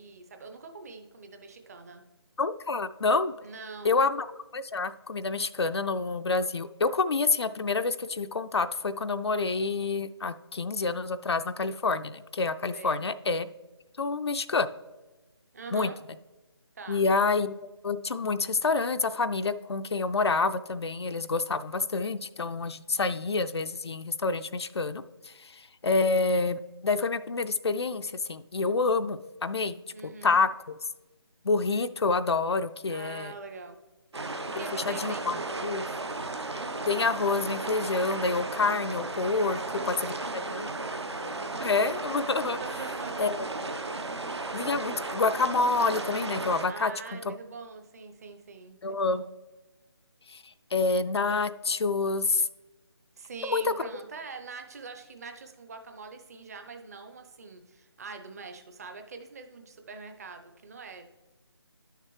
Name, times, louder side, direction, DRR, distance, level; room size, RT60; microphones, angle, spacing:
voice 1, 0.0-2.0 3.4-4.0 12.7-13.1 15.5-16.0 16.7-17.0 29.9-30.4 32.9-33.8 34.4-36.3 39.4-41.0 42.6-43.5 46.7-49.3 53.2-61.1, right 4 dB, 35° right, 6 dB, 0.7 m, -44 dB
voice 2, 2.4-3.3 3.8-4.3 4.5-13.5 14.0-14.7 15.7-15.9 16.9-17.6 17.8-29.8 30.2-30.8 31.4-33.3 34.5-35.8 36.8-40.7 41.2-42.6 43.2-43.4 44.5-46.9 47.3-47.4 48.8-49.2 50.3-50.4 50.7-52.5 53.4-53.9, left 3 dB, 70° left, 11 dB, 0.4 m, -28 dB
sound 1, 34.1-46.7, right 2 dB, 80° right, 0.9 m, -35 dB
11.0 x 6.6 x 3.1 m, 1.1 s
figure-of-eight pair, 155°, 14 cm